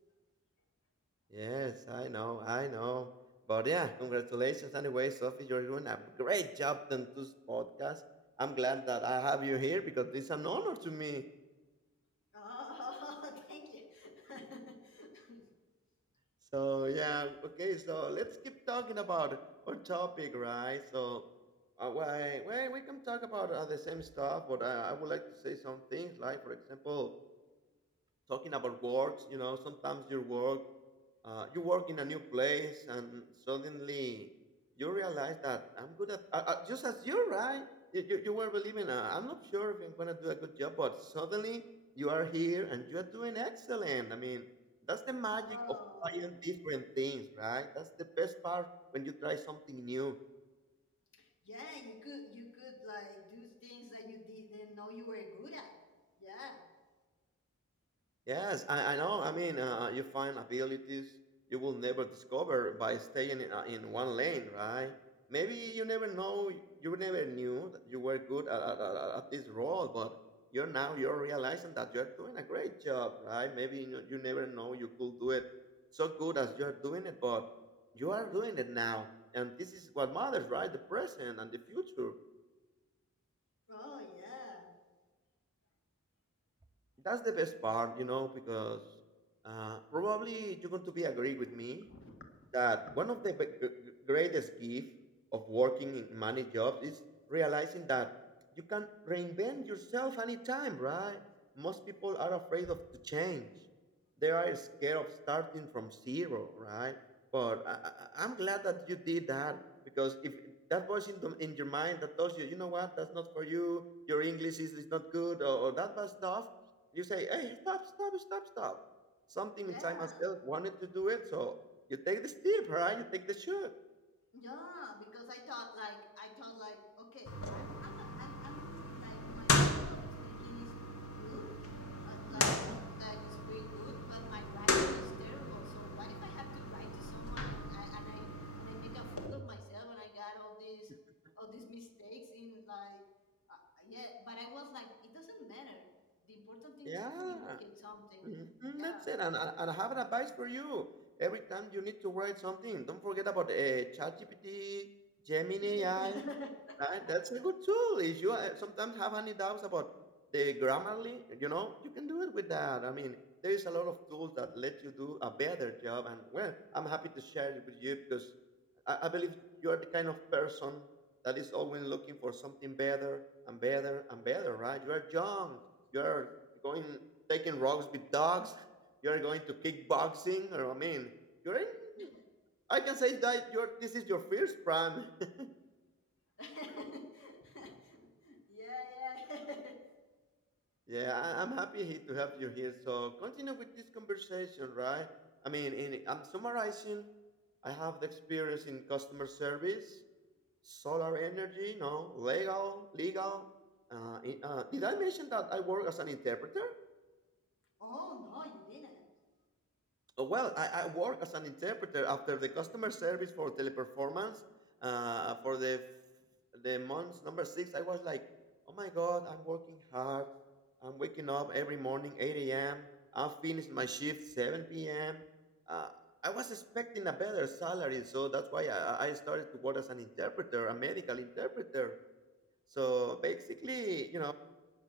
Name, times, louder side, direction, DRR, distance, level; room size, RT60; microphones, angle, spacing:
voice 1, 1.3-3.1 3.5-8.0 8.4-11.3 16.5-19.4 19.7-21.2 21.8-27.1 28.3-30.7 31.2-34.3 34.8-37.7 37.9-41.7 42.0-44.5 44.9-45.5 46.0-48.7 48.9-50.2 58.3-61.1 61.5-64.9 65.3-70.2 70.5-75.5 75.9-77.5 77.9-79.1 79.3-82.1 87.0-88.8 89.4-91.9 92.5-94.9 95.3-97.0 97.3-98.1 98.6-101.2 101.6-103.5 104.2-107.0 107.3-109.6 110.0-116.5 116.9-118.8 119.3-121.6 121.9-123.7 132.3-132.8 146.9-147.6 148.2-150.9 151.2-154.9 155.3-156.2 156.8-159.9 160.3-163.2 163.4-168.3 168.9-169.4 169.6-170.8 171.2-175.6 175.9-176.3 176.6-177.0 177.3-178.6 179.0-181.1 181.4-182.2 182.7-185.5 190.9-195.1 195.4-197.1 197.6-200.0 200.7-203.5 203.9-206.8 210.2-214.4 214.8-215.9 216.5-218.2 218.7-220.3 220.8-222.9 223.1-225.2 225.7-225.9 226.2-232.0 232.8-234.3, right 3 dB, 20° right, 14 dB, 0.6 m, -37 dB
voice 2, 12.3-15.5 45.3-46.2 51.1-55.7 56.2-56.6 83.7-84.7 91.3-91.5 91.8-92.3 119.6-120.3 124.3-130.7 131.0-131.5 132.0-138.3 138.6-140.9 141.4-143.0 143.5-145.9 146.2-148.3 148.7-149.1 155.6-157.1 182.0-182.2 186.4-189.8 207.8-209.1, left 2 dB, 60° left, 4 dB, 2.1 m, -48 dB
sound 1, 127.3-139.3, left 2 dB, 75° left, 1.8 m, -37 dB
15.5 x 10.5 x 6.8 m, 1.3 s
head